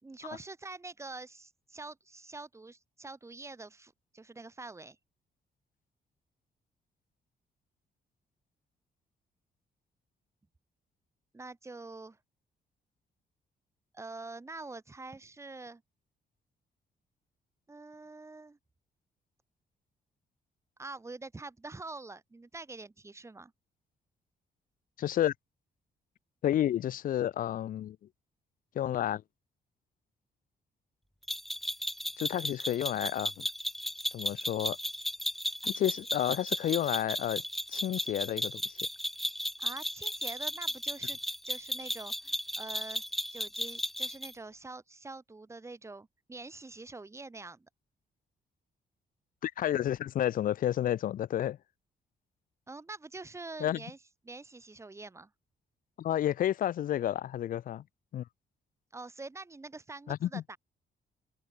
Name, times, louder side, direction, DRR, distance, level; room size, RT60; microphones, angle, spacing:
voice 1, 0.0-5.0 11.3-12.2 13.9-15.8 17.7-18.6 20.8-23.5 39.6-41.2 41.4-43.0 43.3-47.7 52.7-54.0 54.2-55.3 58.9-60.6, right 3 dB, 15° right, 3.4 m, -45 dB
voice 2, 25.0-25.3 26.4-28.0 28.7-29.2 32.2-33.5 34.1-34.8 35.6-37.4 37.7-38.8 49.4-51.6 53.6-53.8 56.0-57.8 58.1-58.2 60.1-60.4, left 11 dB, 55° left, 0.5 m, -30 dB
sound 1, 31.3-44.3, equal, ahead, 0.5 m, -35 dB
open air
cardioid pair, 145°, 17 cm